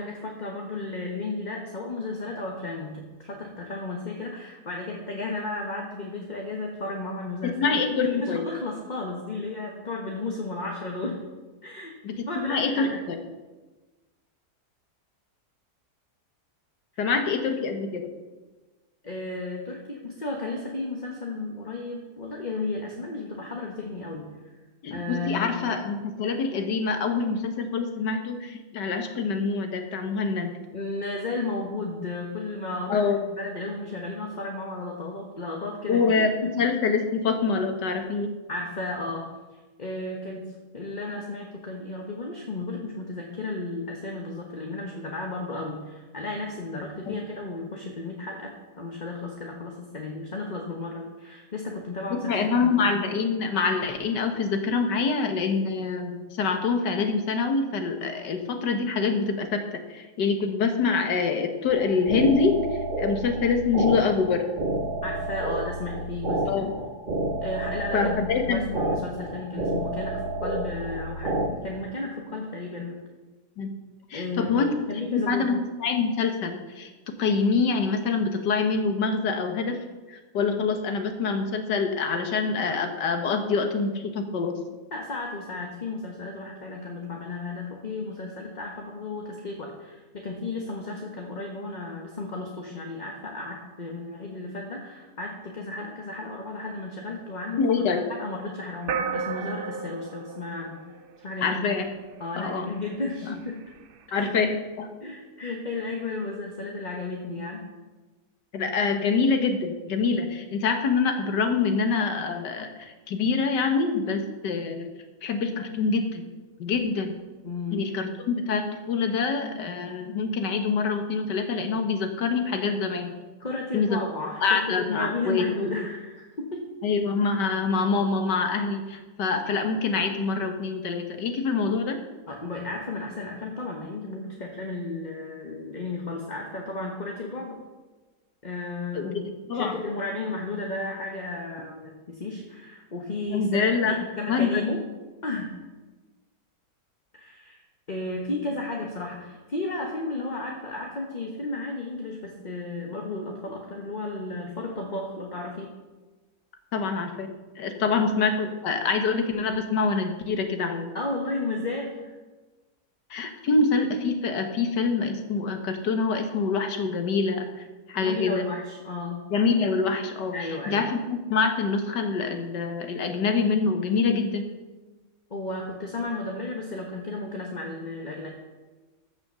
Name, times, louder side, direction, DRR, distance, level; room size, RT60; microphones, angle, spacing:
voice 1, 0.0-11.2 11.6-12.0 12.3-13.0 17.0-17.1 19.0-24.3 24.9-25.7 30.7-36.6 38.5-52.9 58.0-58.1 65.0-66.7 67.4-68.2 68.5-73.0 74.1-75.5 84.9-101.6 102.2-103.6 104.1-104.3 105.0-107.7 117.4-117.9 123.4-126.7 132.3-137.6 138.4-139.2 139.5-144.8 145.2-145.6 147.1-147.6 147.9-155.7 157.8-158.0 160.9-162.1 168.0-169.2 170.3-170.9 175.3-178.3, left 2 dB, 30° left, 1 dB, 1.2 m, -33 dB
voice 2, 7.4-8.5 12.0-13.2 17.0-18.1 24.8-30.5 32.9-33.2 35.9-36.3 36.6-38.3 47.1-47.2 52.1-59.6 59.9-62.6 63.0-64.5 66.5-66.7 67.9-68.6 73.6-73.8 74.1-74.7 75.1-76.9 77.2-79.8 80.1-84.5 97.6-98.0 101.4-101.9 102.4-102.7 103.3-103.4 104.1-105.1 108.5-114.9 115.2-116.2 116.6-117.1 117.7-123.1 123.7-124.0 124.4-125.8 126.8-132.0 138.9-139.2 139.5-139.8 143.3-144.0 144.3-144.6 156.7-157.3 157.6-160.9 163.1-168.5 169.3-174.5, left 4 dB, 80° left, 6 dB, 1.9 m, -25 dB
sound 1, 61.7-71.5, right 2 dB, 35° right, 1.0 m, -30 dB
sound 2, 98.9-101.5, right 6 dB, 60° right, 0.5 m, -32 dB
14.5 x 6.0 x 6.8 m, 1.2 s
omnidirectional pair, 1.8 m